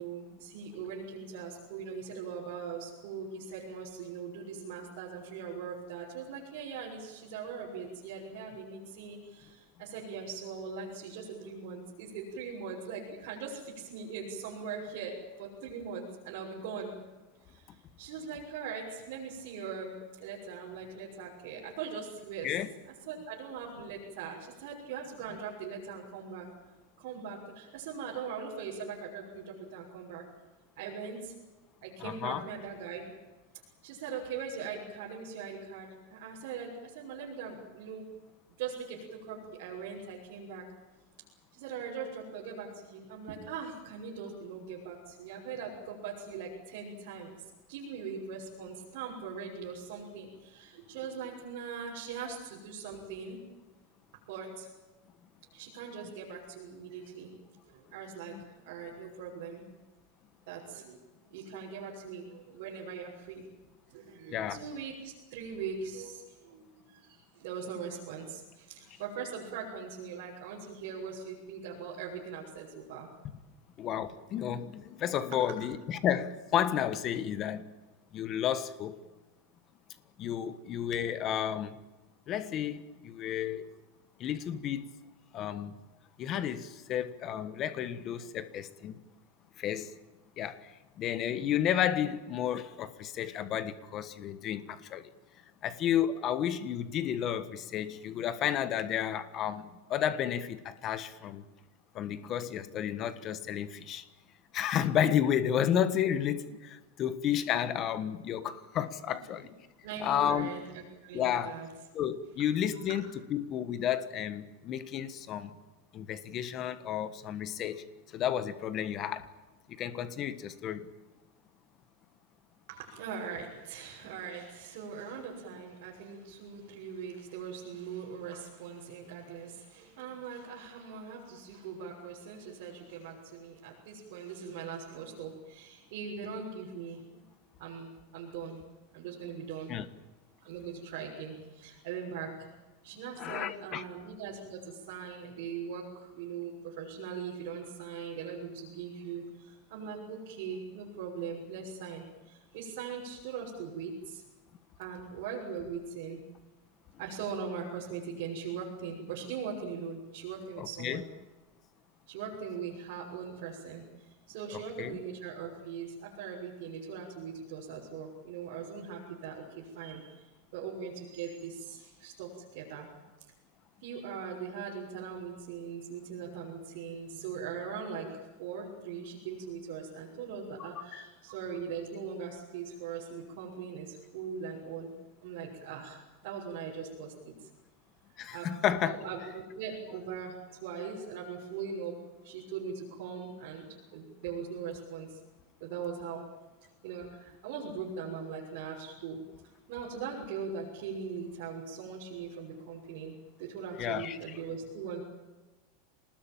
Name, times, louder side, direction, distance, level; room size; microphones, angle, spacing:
voice 1, 0.0-16.9 17.4-22.6 22.8-26.5 27.0-30.3 30.8-31.3 31.8-33.1 33.8-38.1 38.6-40.6 41.5-47.4 47.7-53.4 54.2-54.7 55.5-57.3 57.7-59.6 60.5-61.0 61.3-63.5 63.9-73.1 109.1-109.3 109.8-111.7 122.7-137.2 137.6-138.6 138.9-139.8 140.4-142.5 142.8-154.2 154.8-156.2 157.0-161.1 162.1-172.9 173.8-184.9 185.2-187.5 188.3-188.5 188.8-193.6 193.9-195.2 195.6-196.3 196.8-199.2 199.7-205.0, right 6 dB, 55° right, 6.3 m, -41 dB
voice 2, 32.0-32.4 52.3-52.4 58.3-58.4 64.3-64.6 73.8-77.7 78.1-79.0 80.2-81.8 82.3-83.7 84.2-84.9 85.3-85.7 86.2-89.0 89.6-89.9 90.4-95.1 95.6-101.4 101.9-104.0 104.5-109.5 110.0-110.5 111.1-111.6 111.9-115.5 115.9-117.8 118.1-119.3 119.7-120.9 139.7-139.9 143.2-143.8 160.6-161.0 164.5-165.0 180.6-181.0 188.2-189.0 203.8-204.2, left 10 dB, 25° left, 1.4 m, -32 dB
26.5 x 20.0 x 9.1 m
supercardioid pair, 175°, 0 cm